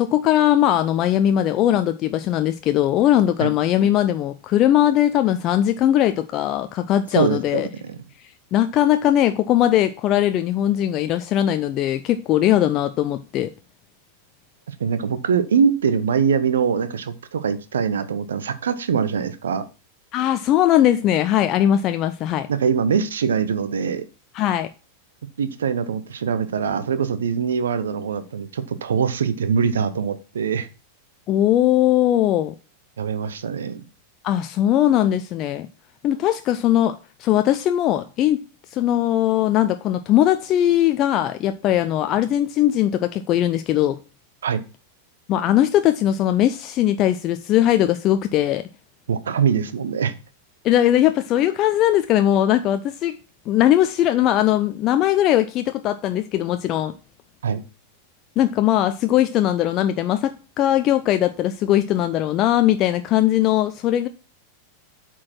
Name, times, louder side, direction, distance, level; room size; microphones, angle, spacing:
voice 1, 0.0-7.7 8.5-13.5 20.1-22.5 24.3-24.7 31.3-32.5 34.2-35.7 36.0-38.4 38.7-44.0 45.3-48.7 50.6-53.2 53.5-56.9 58.4-64.1, left 12 dB, 35° left, 0.5 m, -20 dB
voice 2, 7.1-8.0 14.8-19.6 22.5-24.0 25.4-30.7 33.0-33.8 44.4-44.6 49.1-50.1 57.4-57.6, right 6 dB, 65° right, 0.8 m, -23 dB
8.5 x 4.6 x 6.0 m
figure-of-eight pair, 90°, 0 cm